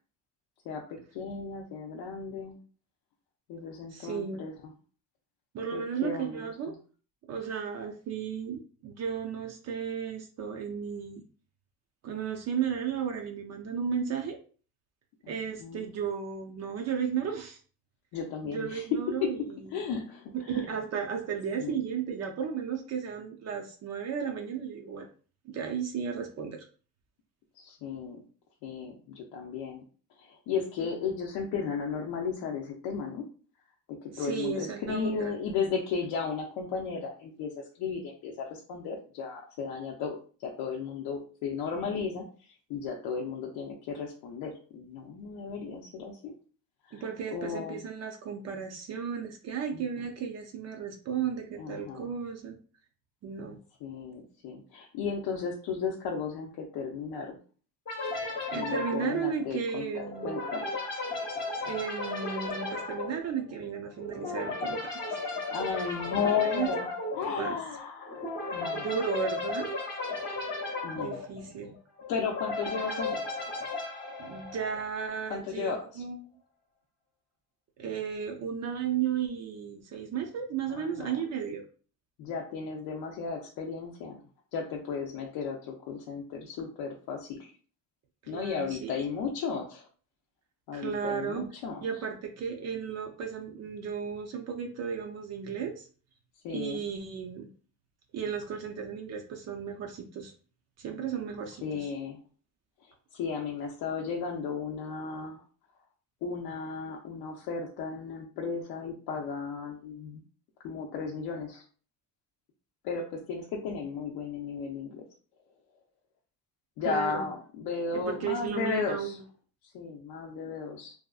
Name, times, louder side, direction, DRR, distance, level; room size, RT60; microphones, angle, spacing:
voice 1, 0.7-2.6 3.5-4.7 5.7-6.7 15.2-15.3 15.6-15.8 18.1-19.3 19.7-20.7 21.6-21.8 27.5-28.2 28.6-29.8 30.2-33.3 33.9-46.3 46.8-47.0 47.3-47.9 49.7-49.8 51.6-52.1 53.8-57.4 58.5-60.7 65.5-69.0 70.8-71.5 72.1-73.2 75.3-76.0 80.7-81.2 82.2-84.2 84.5-87.5 88.3-89.9 90.7-91.8 96.4-96.8 101.6-102.2 102.8-105.4 106.2-110.2 110.6-111.6 112.8-115.0 116.8-119.2 119.7-120.9, left 5 dB, 85° left, -1 dB, 0.6 m, -35 dB
voice 2, 3.9-4.4 5.5-6.7 7.3-11.2 12.0-14.4 15.3-17.6 18.4-19.6 20.3-25.1 25.4-26.7 34.1-35.3 46.9-52.5 53.2-53.6 58.5-60.3 61.6-64.8 65.1-65.2 66.2-66.7 67.3-67.6 68.7-69.7 70.9-71.8 72.9-73.0 74.2-76.2 77.8-81.6 88.2-88.9 90.7-91.5 91.8-95.9 96.5-97.5 98.1-100.3 100.8-101.9 116.9-117.3 117.9-119.2, right 7 dB, 45° right, 4 dB, 0.4 m, -34 dB
sound 1, 57.9-75.0, left 3 dB, 30° left, 0.8 m, -35 dB
2.7 x 2.4 x 2.3 m, 0.40 s
cardioid pair, 135°, 37 cm